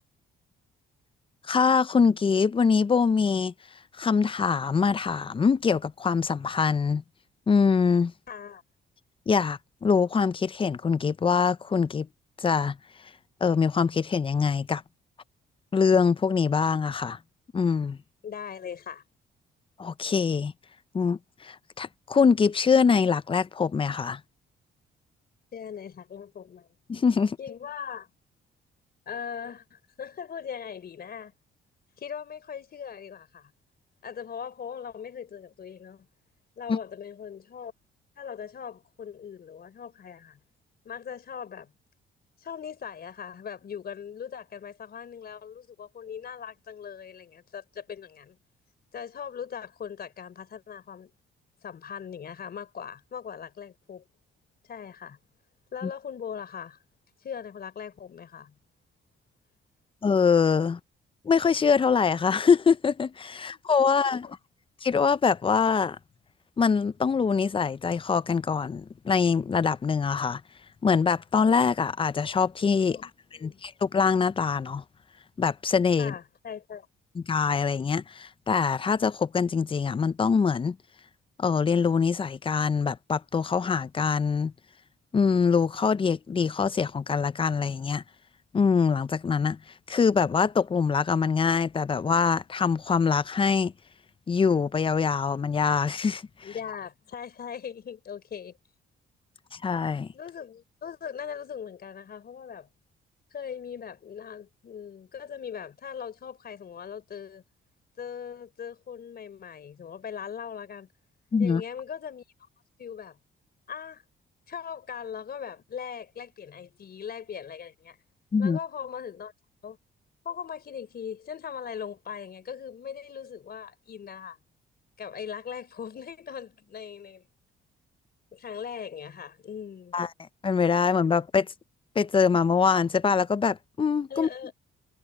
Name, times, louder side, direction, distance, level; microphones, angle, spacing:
voice 1, 1.4-3.5 4.0-7.0 7.5-8.1 9.3-12.1 12.4-12.8 13.4-14.8 15.7-17.2 17.5-18.0 19.8-20.5 20.9-24.2 26.9-27.4 36.7-36.8 55.8-55.9 60.0-60.8 61.2-64.3 64.8-66.0 66.6-70.4 70.8-73.1 73.4-74.8 75.4-76.1 77.2-80.8 81.4-84.5 85.1-88.0 88.5-89.6 89.9-93.7 94.3-96.5 99.5-100.1 111.3-111.6 118.3-118.6 129.9-130.1 130.4-131.5 132.0-134.3, left 5 dB, 25° left, 0.6 m, -24 dB
voice 2, 8.3-8.6 18.2-19.0 25.5-26.7 27.4-28.1 29.1-31.3 32.0-33.5 34.0-36.1 36.6-37.7 38.2-40.4 40.8-41.7 42.4-48.4 48.9-51.1 51.6-54.0 54.7-55.2 55.7-56.8 57.2-58.5 63.5-63.6 64.0-64.3 72.9-73.6 76.0-76.9 96.4-98.6 100.1-102.7 103.3-107.4 108.0-110.9 111.4-112.2 112.8-113.2 113.7-114.0 114.5-118.0 118.4-119.3 119.6-119.8 120.2-124.4 125.0-127.2 128.3-129.9 134.1-134.5, left 7 dB, 50° left, 3.9 m, -39 dB
cardioid pair, 90°, 20 cm